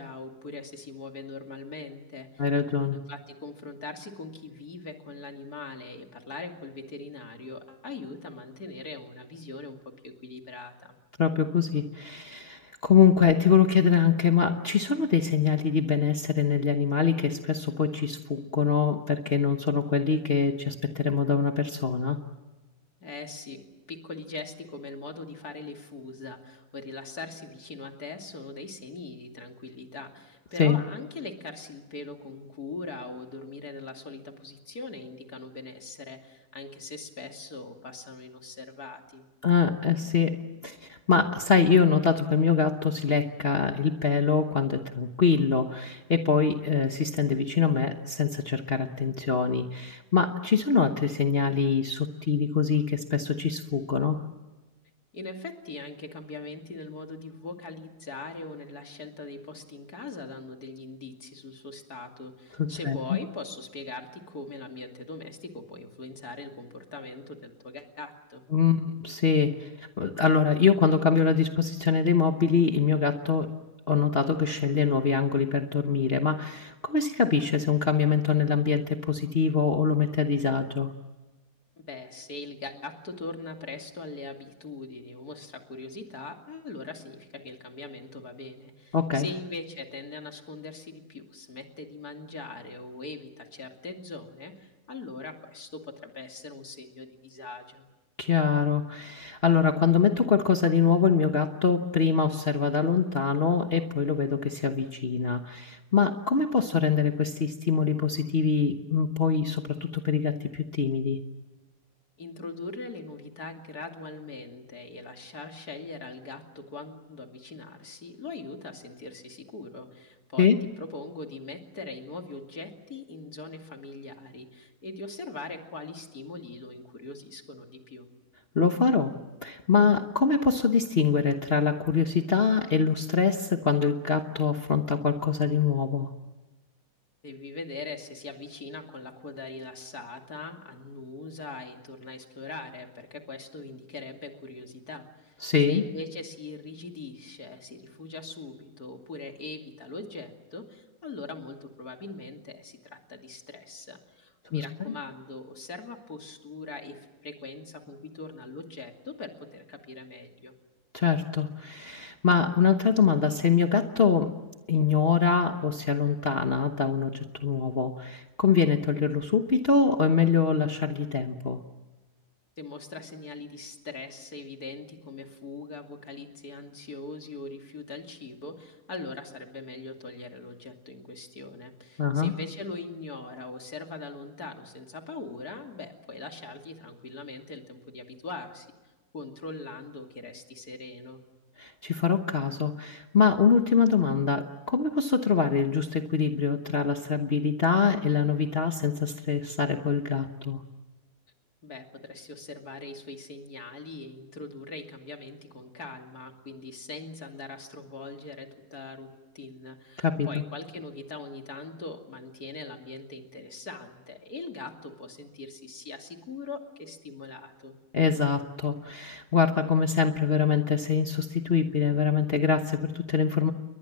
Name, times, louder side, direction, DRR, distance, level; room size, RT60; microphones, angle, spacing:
voice 1, 0.0-2.5 2.9-11.0 23.0-39.3 55.1-68.4 81.9-97.9 112.2-128.1 137.2-145.4 145.7-160.5 172.6-188.7 189.1-191.2 201.6-217.8, left 3 dB, 70° left, 4 dB, 3.1 m, -41 dB
voice 2, 2.4-3.0 11.2-22.2 30.6-30.8 39.4-40.4 40.6-54.2 62.6-63.2 68.5-73.5 73.9-80.9 88.9-89.3 98.2-111.2 120.4-120.6 128.5-129.1 129.4-136.1 145.4-145.8 154.5-154.6 160.9-164.3 164.7-171.6 182.0-182.3 191.6-200.6 210.0-210.4 217.9-223.5, left 6 dB, 40° left, 6 dB, 1.3 m, -24 dB
30.0 x 22.5 x 7.5 m, 1.2 s
omnidirectional pair, 1.7 m